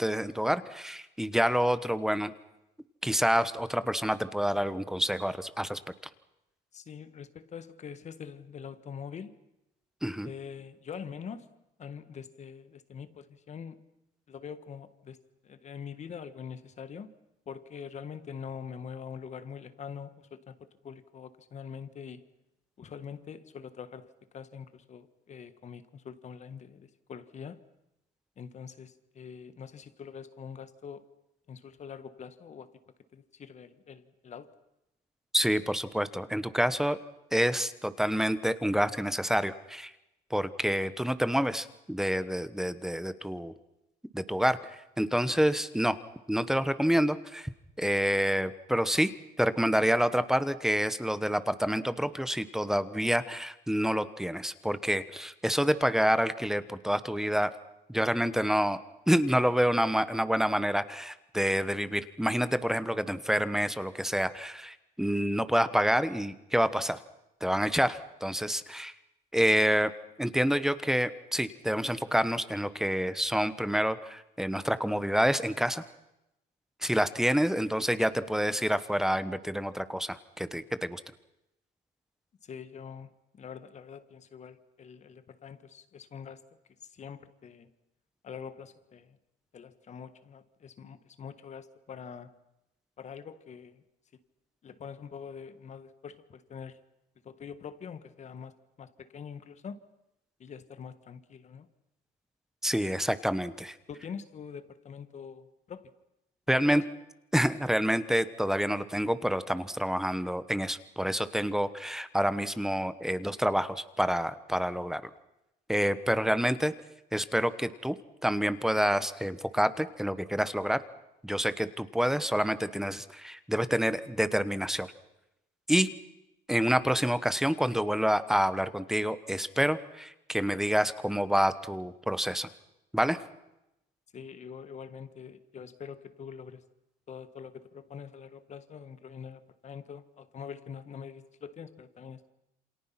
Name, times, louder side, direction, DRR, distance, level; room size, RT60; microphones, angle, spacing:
voice 1, 0.0-2.3 3.0-5.8 10.0-10.3 35.3-37.0 37.3-39.9 40.3-43.5 44.1-46.0 46.3-47.5 47.8-49.1 49.4-57.5 57.9-58.8 59.1-67.0 67.4-68.9 69.3-69.9 70.2-75.8 76.8-81.0 102.6-103.7 106.5-106.8 107.3-115.0 115.7-116.7 117.1-118.0 118.2-120.8 121.2-124.9 125.7-125.9 126.5-132.5 132.9-133.2, equal, 5° right, 13 dB, 1.2 m, -28 dB
voice 2, 6.7-9.3 10.2-11.5 11.8-13.8 14.3-15.2 15.4-17.1 17.5-20.5 20.8-22.2 22.8-27.6 28.4-31.0 31.5-32.7 33.1-34.5 82.5-86.4 86.9-87.7 88.2-89.1 89.5-92.4 93.0-93.8 94.6-96.8 97.2-98.5 98.8-99.8 100.4-101.7 103.9-105.9 106.7-106.8 134.1-136.6 137.1-142.3, left 7 dB, 45° left, 12 dB, 1.6 m, -44 dB
28.0 x 26.5 x 5.9 m, 0.90 s
cardioid pair, 110°, 17 cm